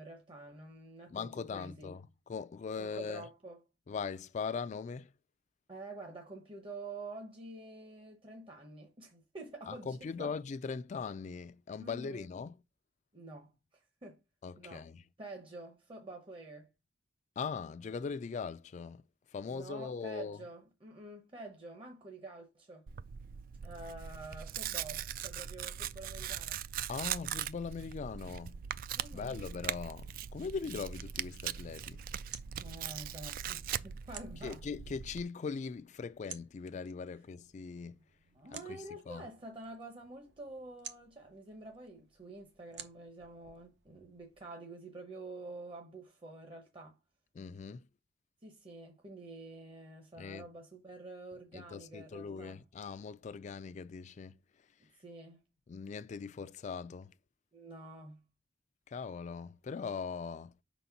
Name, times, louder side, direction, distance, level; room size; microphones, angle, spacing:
voice 1, 0.0-2.0 2.8-3.6 5.7-10.4 11.8-12.3 13.1-14.2 14.6-14.9 15.2-16.7 19.5-22.9 23.6-26.6 28.9-29.4 32.6-34.6 38.3-47.0 48.4-52.6 54.8-55.4 57.5-58.2, right 2 dB, 30° right, 0.8 m, -48 dB
voice 2, 1.1-3.2 3.9-5.1 9.7-12.5 14.4-15.0 17.4-19.0 19.3-20.4 26.9-28.6 29.1-30.1 30.3-32.0 34.4-38.0 39.1-39.2 47.4-47.9 50.2-50.5 51.5-54.3 55.7-57.1 58.9-60.5, left 5 dB, 40° left, 0.3 m, -40 dB
Tearing, 22.9-35.2, right 9 dB, 50° right, 0.3 m, -40 dB
sound 1, 31.6-44.4, right 8 dB, 70° right, 0.8 m, -55 dB
5.2 x 4.1 x 5.7 m
head